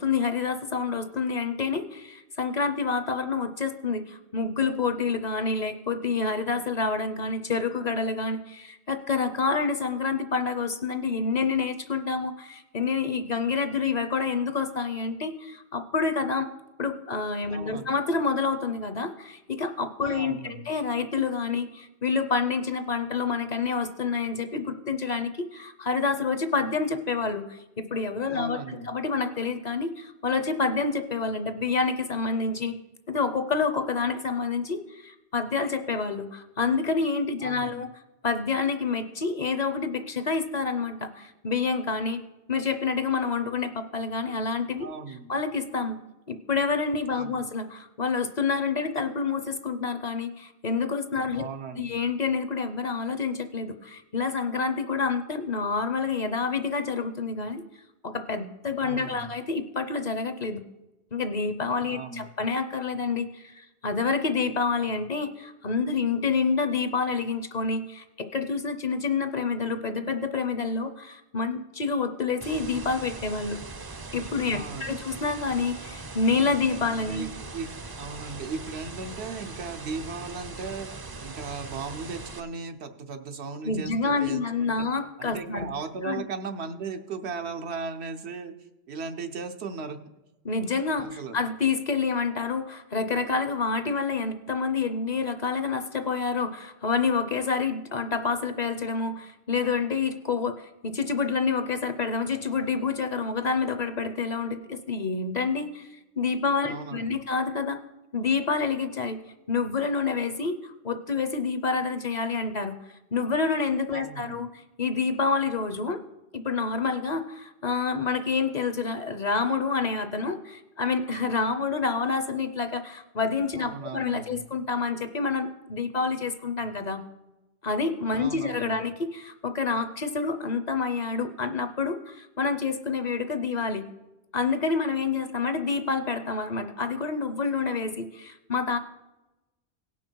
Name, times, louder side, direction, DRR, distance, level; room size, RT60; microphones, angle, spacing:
voice 1, 0.0-16.5 16.8-32.8 33.1-37.9 38.2-42.2 42.5-44.9 45.3-46.0 46.3-51.5 51.8-57.6 58.0-60.6 61.1-73.6 74.1-77.3 83.6-85.7 86.0-86.2 90.4-105.9 106.2-107.8 108.1-109.2 109.5-112.8 113.1-114.5 114.8-116.0 116.3-127.1 127.6-133.9 134.3-138.8, left 4 dB, 50° left, 8 dB, 0.7 m, -28 dB
voice 2, 17.5-18.0 20.0-20.7 28.3-28.9 37.4-37.9 44.8-45.3 47.1-47.4 51.3-51.9 58.8-59.3 61.8-62.3 74.5-75.0 76.9-77.7 78.0-84.9 85.2-88.5 88.9-90.0 91.0-91.4 106.6-107.2 113.9-114.4 123.5-124.4 128.1-128.8, right 4 dB, 85° right, 6 dB, 1.1 m, -37 dB
sound 1, 72.4-82.4, right 3 dB, 30° right, 0.5 m, -40 dB
17.5 x 5.8 x 4.5 m, 1.0 s
omnidirectional pair, 1.1 m